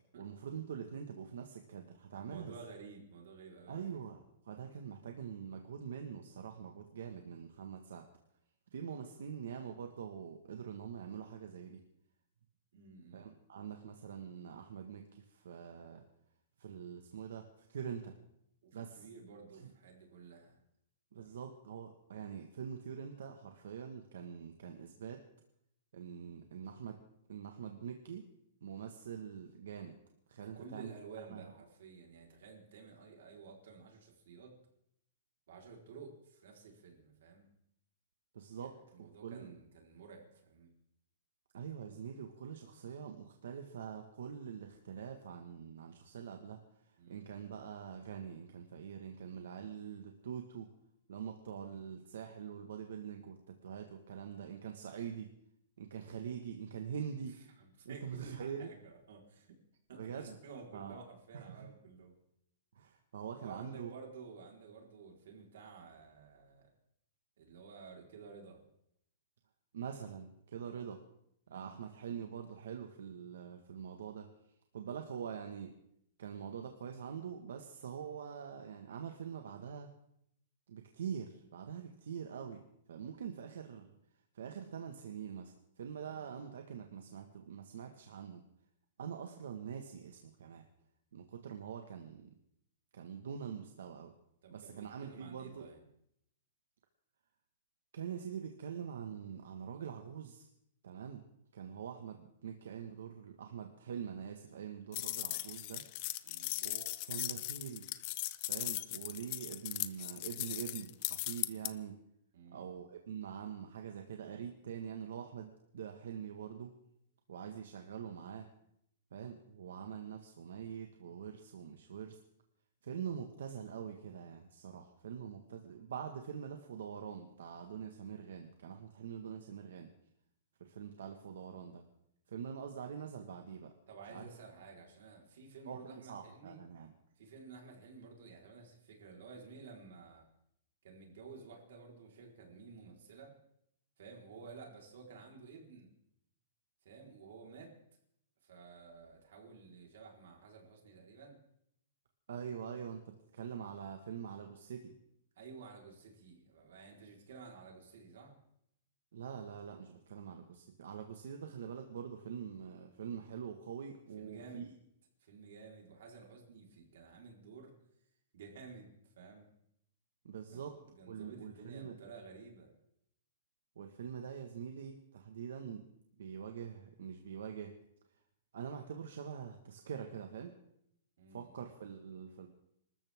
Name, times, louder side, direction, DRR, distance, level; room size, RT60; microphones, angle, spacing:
voice 1, 0.2-2.5 3.7-8.1 8.7-11.8 13.1-16.0 16.6-18.1 18.7-19.0 19.6-19.7 21.1-25.2 25.9-27.0 27.3-28.2 28.6-30.0 30.3-30.9 31.3-31.5 38.3-39.5 41.5-50.7 51.1-55.3 55.8-57.4 57.8-58.7 59.9-60.4 60.7-61.0 61.5-61.7 62.7-63.9 69.7-71.0 71.5-74.3 74.7-75.7 76.2-79.9 80.7-83.9 84.3-88.4 89.0-90.7 91.1-92.3 92.9-94.1 94.5-95.7 97.9-100.5 100.8-101.3 101.5-105.8 106.6-107.9 108.5-112.0 112.5-116.7 117.3-118.5 119.1-122.2 122.8-129.9 130.6-131.8 132.3-133.7 134.1-134.3 135.7-136.9 152.3-154.9 159.1-164.7 170.2-172.0 173.7-175.8 176.2-177.8 178.5-180.5 181.3-182.5, right 8 dB, 80° right, 4 dB, 1.6 m, -44 dB
voice 2, 2.1-4.0 12.7-13.3 18.6-20.6 21.1-21.4 26.2-26.4 30.4-34.6 35.5-37.5 38.6-40.7 47.0-47.2 56.9-57.2 57.6-59.5 59.9-62.1 63.4-66.7 67.4-68.6 71.5-71.8 86.0-86.3 94.4-95.8 106.2-106.6 112.3-112.7 133.9-136.6 137.2-140.3 140.8-143.3 144.0-145.9 146.8-147.7 148.4-151.4 155.4-158.3 164.2-164.7 165.2-167.7 168.3-169.5 170.5-172.7 181.2-181.7, right 5 dB, 60° right, 0 dB, 4.2 m, -53 dB
sound 1, 104.9-111.7, left 18 dB, 30° left, 0.5 m, -38 dB
26.0 x 13.5 x 3.7 m, 0.74 s
hypercardioid pair, 180°, 0 cm